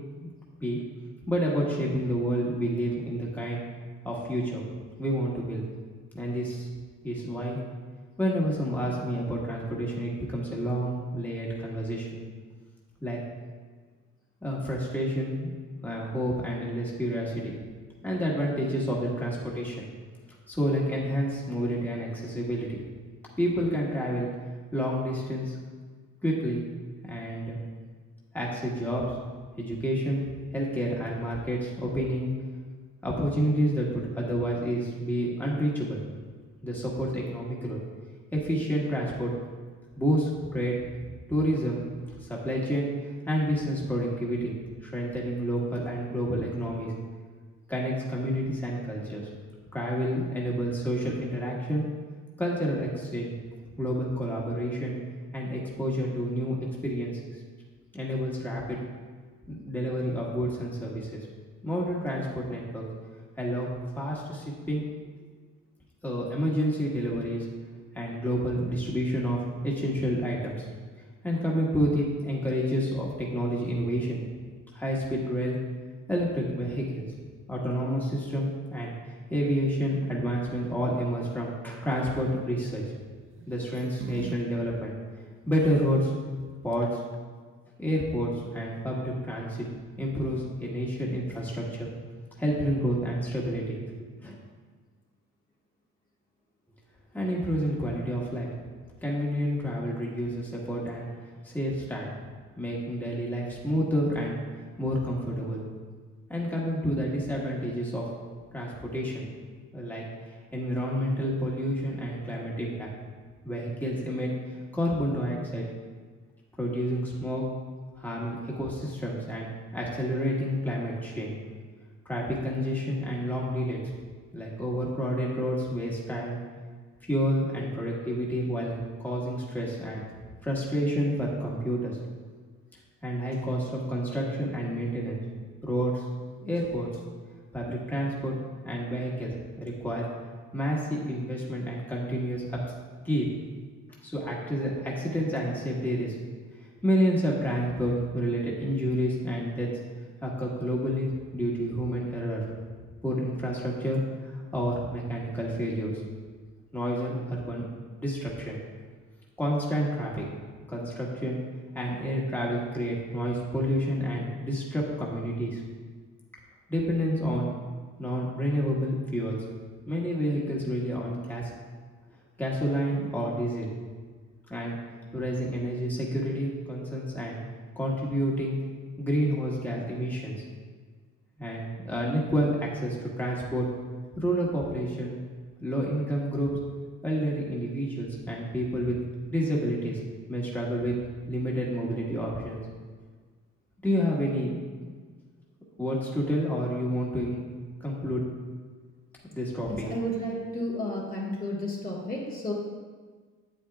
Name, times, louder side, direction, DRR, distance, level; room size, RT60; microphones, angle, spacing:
voice 1, 1.3-3.6 4.0-4.6 5.0-5.6 6.1-6.7 7.0-7.6 8.2-12.2 13.0-13.2 14.4-15.5 15.8-17.5 18.0-19.9 20.5-22.8 23.4-24.3 24.7-25.6 26.2-26.6 27.0-27.6 28.3-29.2 29.6-30.3 30.5-32.3 33.0-36.0 36.6-37.8 38.3-39.3 39.9-40.8 41.3-41.8 42.1-44.5 44.8-46.9 47.7-49.3 49.7-51.8 52.4-53.3 53.8-55.0 55.3-56.5 56.8-57.2 57.9-58.8 59.5-61.2 61.6-62.9 63.4-63.7 63.9-64.8 66.0-67.5 67.7-69.4 69.6-70.7 71.2-74.2 74.7-75.6 76.1-77.1 77.5-82.8 83.5-84.9 85.4-86.1 86.6-87.0 87.8-89.7 90.0-91.9 92.4-94.4 97.1-98.5 99.0-101.1 101.4-102.1 102.6-104.4 104.8-105.6 106.3-108.0 108.5-109.2 109.7-112.9 113.4-115.7 116.6-117.4 118.0-121.4 122.0-123.8 124.3-126.4 127.0-130.0 130.4-132.0 133.0-135.2 135.6-136.0 136.4-136.9 137.5-138.3 138.6-140.1 140.5-142.6 143.0-143.3 144.0-146.2 146.5-149.7 150.2-152.4 153.0-156.0 156.7-157.7 158.0-158.6 159.4-160.2 160.7-161.4 161.7-165.6 166.7-167.5 168.0-169.4 169.9-171.5 172.4-173.7 174.5-174.8 175.1-177.4 177.7-178.6 179.0-180.4 181.4-183.7 184.1-185.2 185.6-186.5 187.0-188.9 189.3-190.0 190.3-190.9 191.3-192.6 193.8-194.5 194.8-194.9 195.8-197.4 197.8-198.2 199.3-199.9, equal, 5° left, -5 dB, 1.6 m, -29 dB
sound 1, 81.9-82.3 83.3-84.4 84.7-84.8 86.4-86.5 86.7-87.2, right 7 dB, 45° right, 0.5 m, -41 dB
voice 2, 199.7-202.5, equal, 30° left, -5 dB, 1.5 m, -32 dB
8.4 x 8.0 x 2.4 m, 1.5 s
cardioid pair, 90°, 30 cm